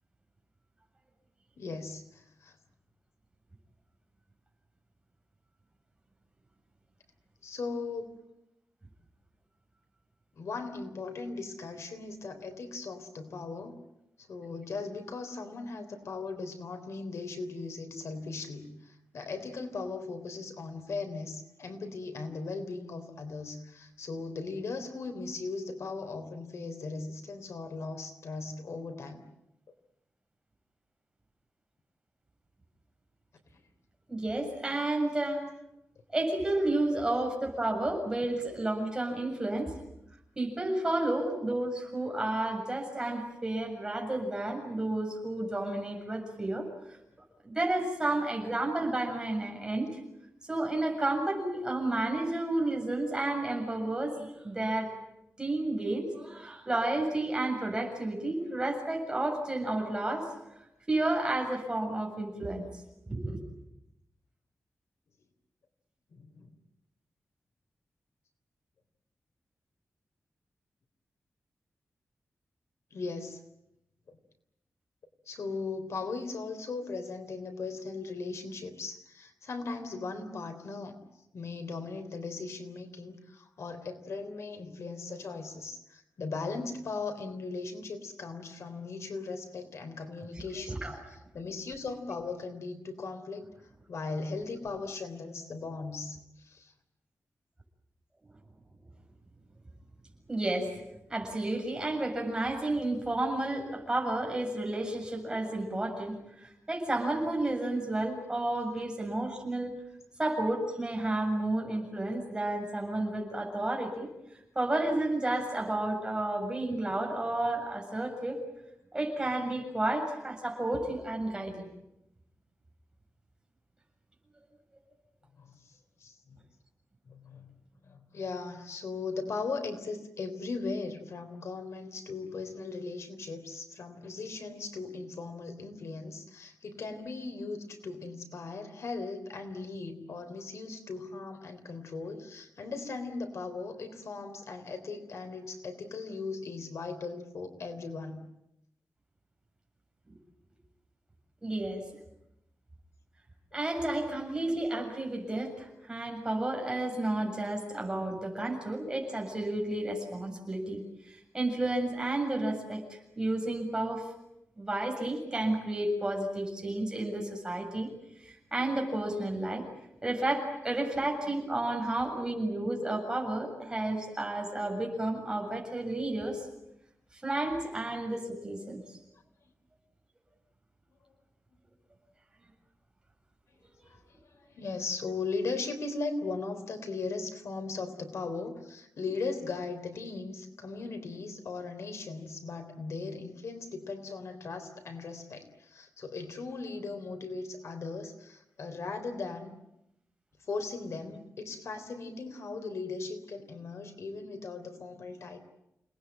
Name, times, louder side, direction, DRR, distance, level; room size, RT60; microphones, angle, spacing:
voice 1, 1.6-2.6 7.4-8.1 10.4-13.8 14.3-29.2 66.1-66.5 72.9-73.4 74.1-74.2 75.3-81.0 81.3-90.8 91.3-93.4 93.9-96.7 125.4-126.4 127.1-127.5 127.8-148.2 183.9-199.6 200.4-205.4, left 4 dB, 75° left, 7 dB, 3.5 m, -38 dB
voice 2, 34.1-35.4 36.1-39.7 40.4-46.7 47.4-49.9 50.5-54.9 55.4-60.3 60.9-62.8 63.1-63.4 90.5-91.0 100.3-100.7 101.1-109.8 110.2-114.1 114.6-118.4 118.9-121.7 150.1-150.2 151.4-151.8 153.5-164.1 164.6-167.9 168.2-169.7 170.0-176.4 177.2-179.0, right 2 dB, 15° right, 2 dB, 7.4 m, -31 dB
29.5 x 19.5 x 8.9 m, 0.85 s
wide cardioid pair, 175°, 5 cm